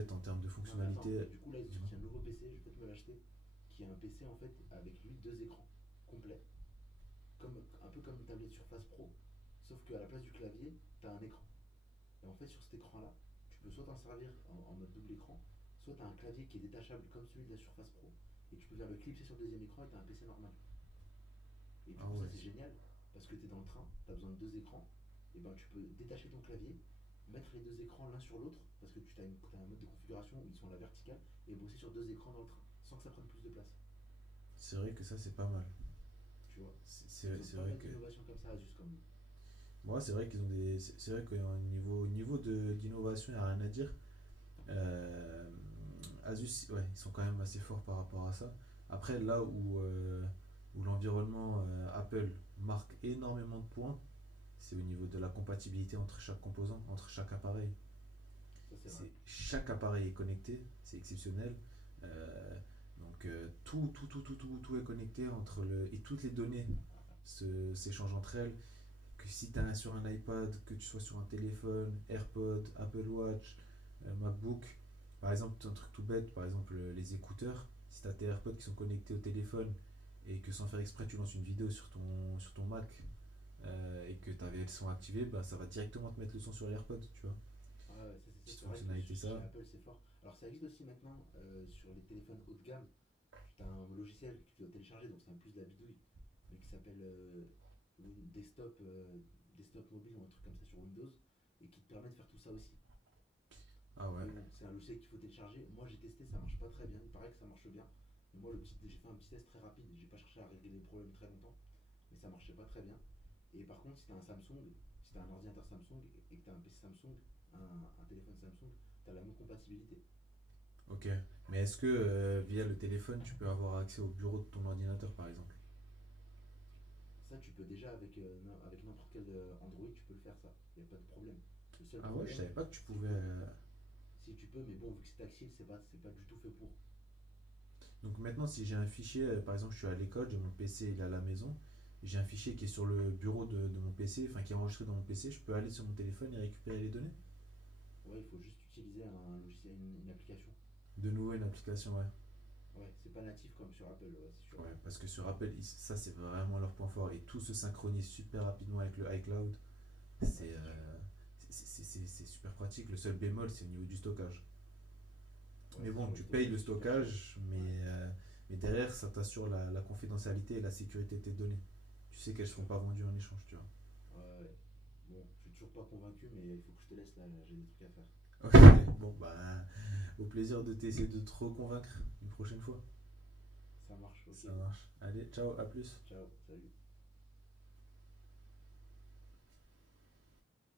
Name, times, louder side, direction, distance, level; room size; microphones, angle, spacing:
voice 1, 0.0-1.3 1.8-1.9 21.9-22.4 34.6-35.6 36.9-38.0 39.8-43.9 44.7-48.5 48.9-50.3 50.7-54.0 54.6-57.7 58.9-60.6 61.0-61.6 62.0-62.6 63.0-66.7 67.2-68.8 69.2-73.5 74.0-74.7 75.2-77.6 77.9-79.7 80.2-83.0 83.6-87.3 88.5-89.4 103.5-103.6 104.0-104.3 120.9-125.5 132.0-133.5 138.0-141.5 142.0-147.1 151.0-152.1 154.6-159.5 160.2-161.0 161.5-164.4 165.8-171.6 172.1-173.6 178.4-182.0 182.4-182.8 184.3-186.0, right 1 dB, 90° right, 0.6 m, -37 dB
voice 2, 0.6-3.2 3.7-5.7 6.1-6.4 7.4-9.1 9.6-11.5 12.2-13.2 13.5-15.4 15.8-18.2 18.5-20.6 21.9-22.8 23.1-24.9 25.3-26.8 27.3-33.7 36.5-36.8 37.3-39.0 44.6-44.7 58.7-59.2 87.9-92.9 93.4-96.0 96.5-97.5 98.0-101.2 101.6-102.8 104.1-107.9 108.3-111.5 112.1-113.0 113.5-117.2 117.5-118.8 119.0-120.0 123.2-123.6 127.2-131.4 131.8-132.5 132.9-133.3 134.2-136.7 148.0-150.5 152.7-154.7 160.4-160.5 160.7-160.9 165.7-167.1 167.5-167.8 172.3-172.7 174.1-174.6 175.0-178.1 183.8-184.6 186.1-186.7, left 1 dB, 35° left, 0.7 m, -54 dB
3.4 x 2.7 x 3.4 m
head